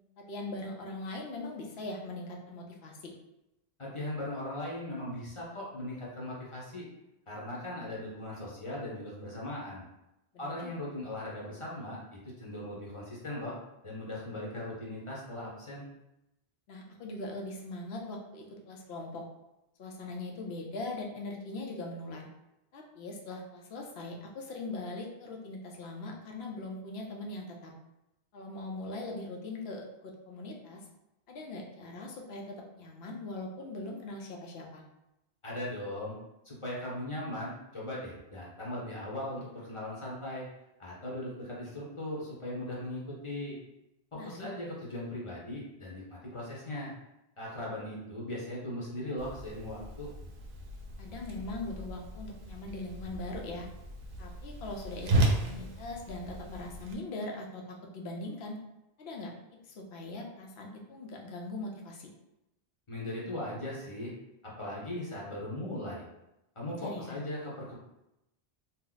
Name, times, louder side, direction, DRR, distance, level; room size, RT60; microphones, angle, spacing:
voice 1, 0.2-3.1 10.3-10.7 16.7-19.2 19.8-22.3 22.7-27.7 28.3-30.9 31.3-34.8 44.1-44.5 51.0-53.7 54.2-58.6 59.0-59.3 59.6-62.1 66.7-67.2, left 2 dB, 75° left, 0 dB, 0.9 m, -41 dB
voice 2, 3.8-6.9 7.3-9.8 10.4-13.5 13.8-15.9 35.4-36.2 36.4-40.5 40.8-43.6 44.1-46.9 47.4-50.1 62.9-64.1 64.4-66.0 66.6-67.8, left 1 dB, 35° left, -5 dB, 0.7 m, -39 dB
Whoosh swoosh swish, 49.2-56.9, right 2 dB, 65° right, 0.7 m, -35 dB
2.8 x 2.1 x 3.8 m, 0.90 s
omnidirectional pair, 1.1 m